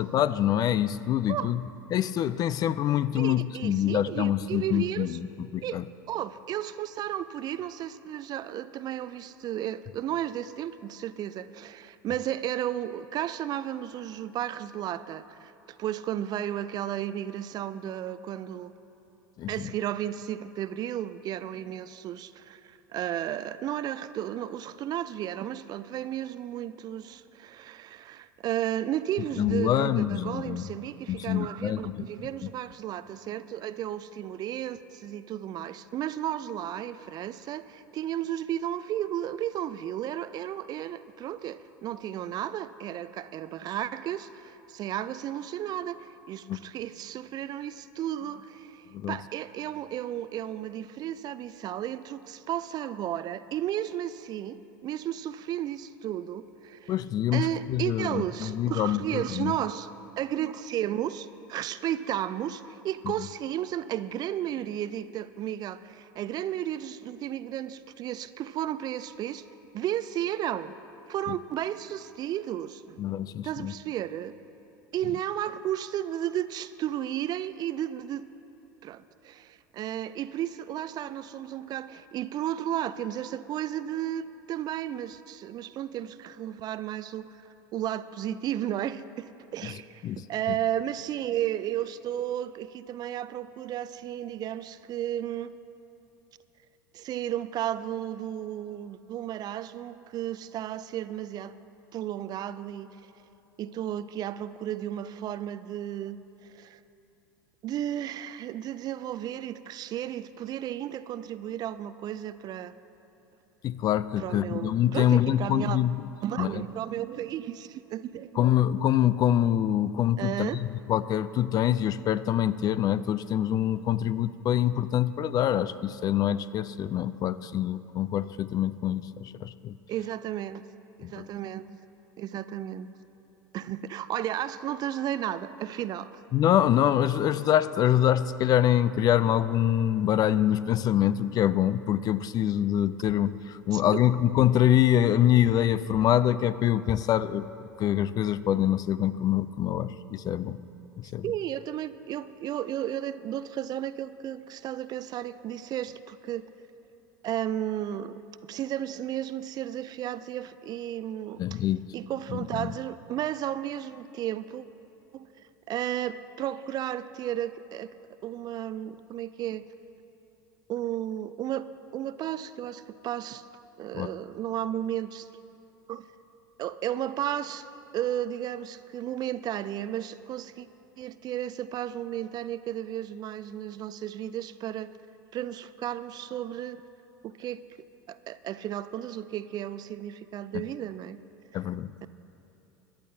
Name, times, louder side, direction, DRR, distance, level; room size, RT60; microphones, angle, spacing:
voice 1, 0.0-1.6 1.9-5.8 19.4-19.7 29.4-30.7 31.1-32.3 46.5-46.6 48.9-49.2 56.9-59.5 71.3-71.4 73.0-73.7 89.6-89.7 90.0-90.2 113.6-116.0 116.4-116.5 118.4-129.7 131.0-131.3 136.3-147.5 147.8-150.6 151.0-151.2 161.4-161.8 162.3-162.7 173.9-174.1 191.5-191.9, left 11 dB, 35° left, 16 dB, 0.4 m, -25 dB
voice 2, 3.1-5.2 5.6-5.8 6.1-15.5 15.8-18.7 19.5-57.0 57.3-69.4 69.7-70.7 71.1-73.0 73.4-74.4 74.9-78.3 78.8-87.4 87.7-95.6 96.9-101.5 101.9-102.9 103.6-106.2 106.5-106.8 107.6-112.7 114.2-115.8 116.2-118.5 120.2-120.6 129.9-130.6 131.0-131.8 132.2-132.9 133.5-136.2 143.7-144.0 151.2-156.4 157.2-158.2 158.5-161.6 161.9-164.7 165.1-165.3 165.7-167.9 168.2-169.7 170.7-173.5 173.8-175.3 175.9-176.1 176.6-177.7 177.9-180.7 181.0-185.0 185.3-186.8 187.2-187.6 188.1-191.2 191.5-191.6 192.0-192.1, right 11 dB, 40° right, 15 dB, 0.4 m, -33 dB
23.0 x 11.0 x 2.7 m, 3.0 s
figure-of-eight pair, 75°, 11 cm